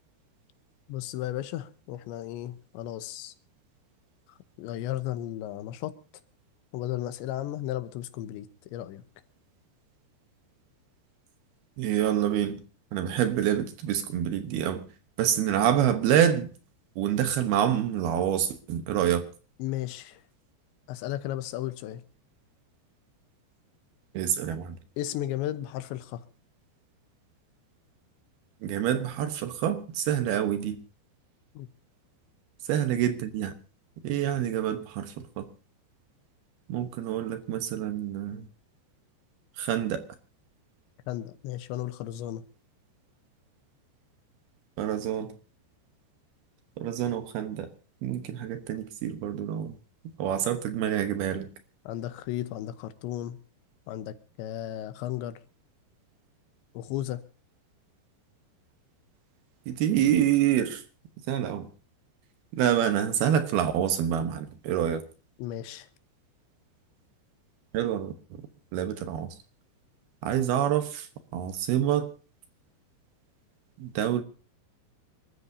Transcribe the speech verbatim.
بص بقى يا باشا، احنا ايه خلاص غيرنا النشاط، وبدل ما أسئلة عامة نلعب اتوبيس كومبليت. ايه رأيك؟ يلا بينا. انا بحب لعبة اتوبيس كومبليت دي اوي، بس نلعبها بلاد وندخل معاهم العواصم. ايه رأيك؟ ماشي. أسألك أنا بس أول سؤال. اسأل يا معلم. اسم جماد بحرف الخاء. جماد بحرف الخاء سهلة اوي دي، سهلة جدا يعني. ايه يعني جماد بحرف الخاء؟ ممكن اقول لك مثلا خندق. خندق ماشي، وأنا أقول خرزانة. خرزان. خرزانة وخندق. ممكن حاجات تانية كتير برضو، لو لو عصرت دماغي هجيبها لك. عندك خيط، وعندك خرطوم، وعندك آه، خنجر وخوذة. كتير. سهلة اوي. لا بقى، انا هسألك في العواصم بقى يا معلم، ايه رأيك؟ ماشي. حلوة لعبة العواصم. عايز أعرف عاصمة دولة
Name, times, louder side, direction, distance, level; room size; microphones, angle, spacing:
voice 1, 0.9-3.3 4.6-5.9 6.7-9.0 19.6-20.2 20.9-22.0 25.0-26.2 31.6-31.7 41.1-42.4 51.9-53.4 53.9-55.4 56.7-57.2 65.4-65.9, left 13 dB, 85° left, 3.2 m, -34 dB
voice 2, 11.8-12.6 12.9-14.9 15.2-16.5 17.0-19.3 24.1-24.8 28.6-30.8 32.7-33.5 34.0-35.5 36.7-38.4 39.6-40.0 44.8-45.3 46.8-47.7 48.0-49.8 50.2-51.5 59.7-60.8 61.3-61.7 62.5-65.0 67.7-68.4 68.7-69.3 70.2-71.1 71.3-72.1 73.8-74.2, right 10 dB, 70° right, 2.8 m, -27 dB
27.0 x 14.0 x 2.8 m
omnidirectional pair, 5.2 m